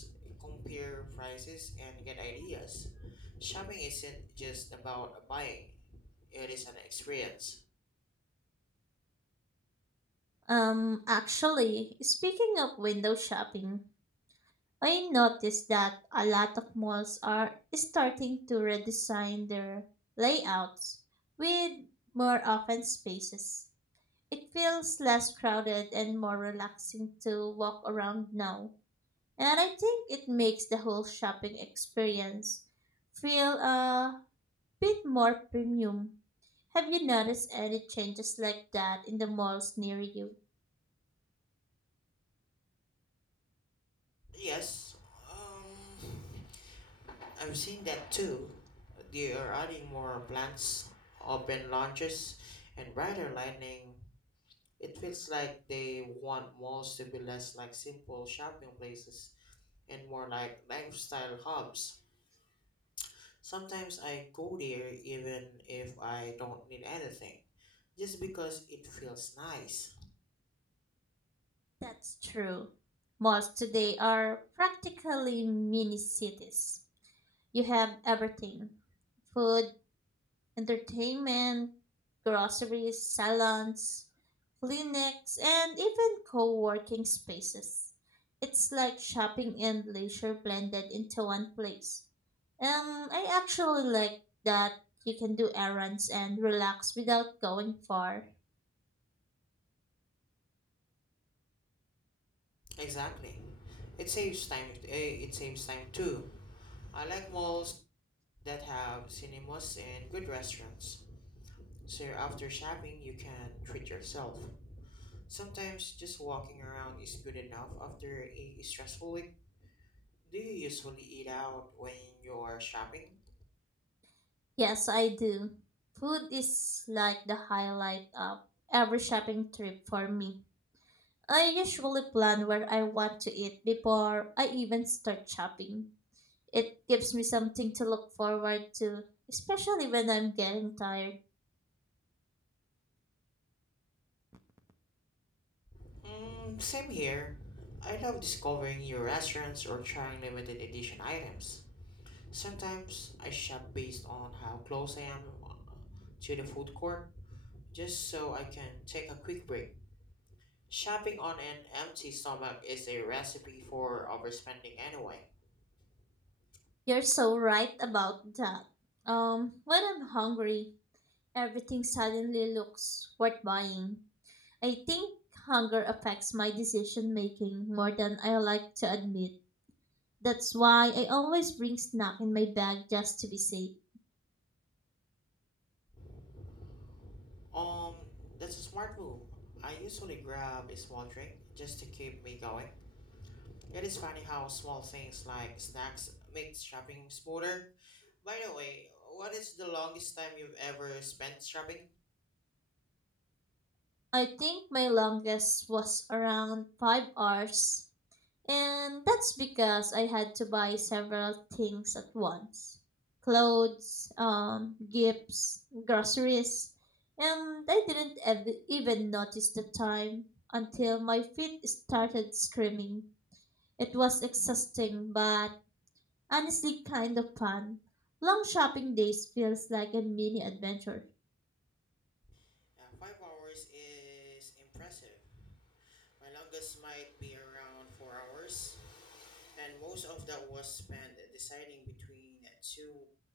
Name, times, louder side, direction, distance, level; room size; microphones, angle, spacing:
voice 1, 0.0-6.0 6.3-7.6 44.3-54.0 54.8-59.5 59.9-61.9 63.0-67.3 67.6-70.1 102.7-107.8 108.4-119.3 120.2-123.1 145.7-159.8 160.7-165.2 186.0-201.8 232.8-235.5 235.8-243.1, left 2 dB, 25° left, 3.5 m, -42 dB
voice 2, 10.5-13.8 14.8-19.8 20.2-21.0 21.4-21.8 22.1-23.6 24.5-28.7 29.4-32.6 33.2-34.2 34.8-36.1 36.7-40.3 71.8-72.7 73.2-74.7 75.0-76.7 77.5-78.7 79.4-79.7 80.6-81.7 82.2-84.0 84.6-87.5 88.5-92.0 92.6-94.1 94.4-94.7 95.1-98.2 124.6-125.5 126.0-128.4 128.7-130.3 131.3-135.8 136.5-139.0 139.3-141.2 166.9-168.6 169.1-170.7 171.3-174.0 174.6-175.1 175.4-179.3 180.2-183.7 204.1-207.8 208.5-212.8 213.3-216.7 217.2-220.2 220.5-223.0 223.8-225.5 226.3-227.8 228.2-231.0, right 1 dB, 15° right, 1.2 m, -32 dB
16.5 x 6.4 x 4.5 m
head